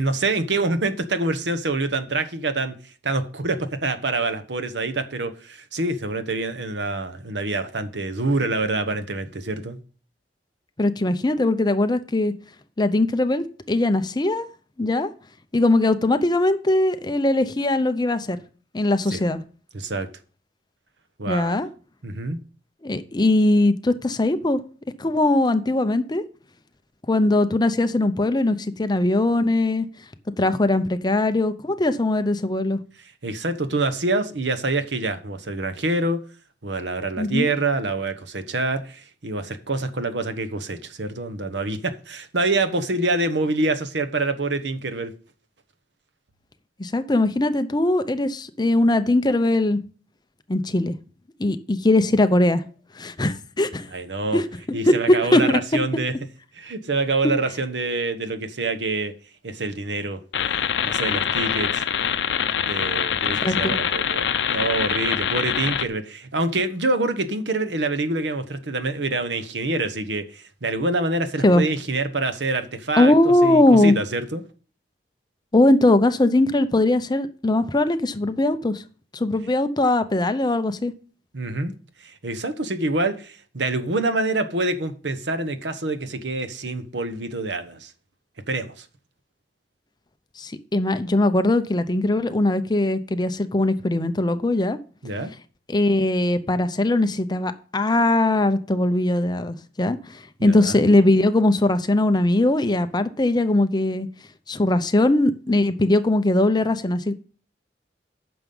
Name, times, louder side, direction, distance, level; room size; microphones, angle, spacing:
voice 1, 0.0-2.7 3.0-9.8 19.1-19.2 19.7-20.1 21.2-21.6 22.0-22.4 33.2-36.2 36.6-45.1 53.9-54.4 54.7-56.1 56.6-59.1 59.4-60.2 60.8-61.8 62.7-74.4 81.3-81.7 82.0-87.9 88.5-88.9 95.0-95.3 100.4-100.8, right 2 dB, 90° right, 1.1 m, -26 dB
voice 2, 10.8-12.3 12.8-14.5 14.8-15.1 15.5-18.4 18.7-19.4 21.3-21.7 22.8-24.6 25.0-26.2 27.1-29.9 30.4-32.8 37.2-37.5 46.8-49.8 50.5-51.0 51.4-52.6 53.0-53.9 54.3-54.5 54.9-55.4 63.4-63.7 71.4-71.6 73.0-73.9 75.5-78.8 79.1-80.9 90.4-94.8 95.7-104.1 104.5-107.1, left 2 dB, 25° left, 0.7 m, -20 dB
sound 1, 60.3-65.9, left 8 dB, 85° left, 0.6 m, -24 dB
9.3 x 6.1 x 5.4 m
head